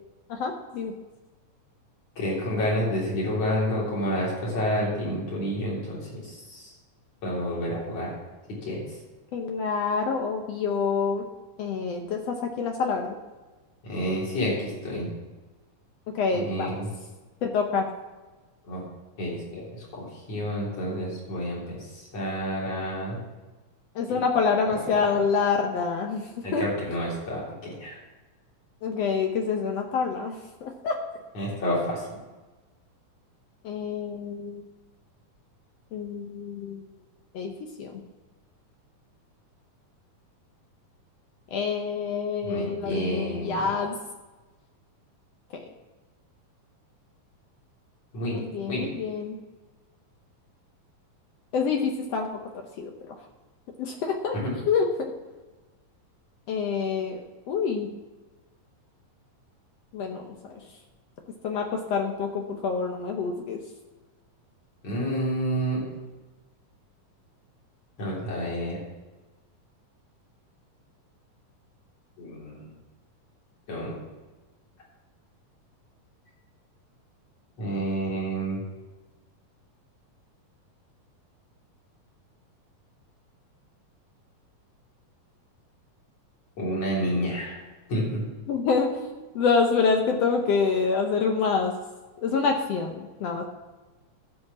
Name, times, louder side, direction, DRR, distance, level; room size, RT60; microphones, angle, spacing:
voice 1, 0.3-0.9 9.3-11.2 11.6-13.2 16.2-16.8 17.4-17.9 24.0-26.2 26.5-26.6 28.8-30.9 33.6-34.6 35.9-36.8 37.3-37.5 37.8-37.9 41.5-43.9 48.3-49.4 51.5-52.3 52.8-52.9 53.8-54.4 54.7-54.8 56.5-57.2 57.5-57.9 59.9-60.6 61.4-61.6 61.9-63.6 88.5-91.7 92.2-93.4, left 5 dB, 75° left, 3 dB, 1.5 m, -26 dB
voice 2, 2.2-6.7 7.2-8.2 8.7-8.8 13.8-15.1 16.3-16.9 18.6-18.8 19.2-21.8 22.1-23.2 24.7-25.1 26.4-28.0 31.3-32.0 42.4-43.7 48.1-48.9 54.3-54.5 64.8-65.8 68.0-68.8 72.2-72.7 73.7-74.0 77.6-78.6 86.6-87.6 87.9-88.2, equal, 50° left, -5 dB, 4.6 m, -29 dB
12.5 x 5.1 x 7.1 m, 1.2 s
omnidirectional pair, 3.9 m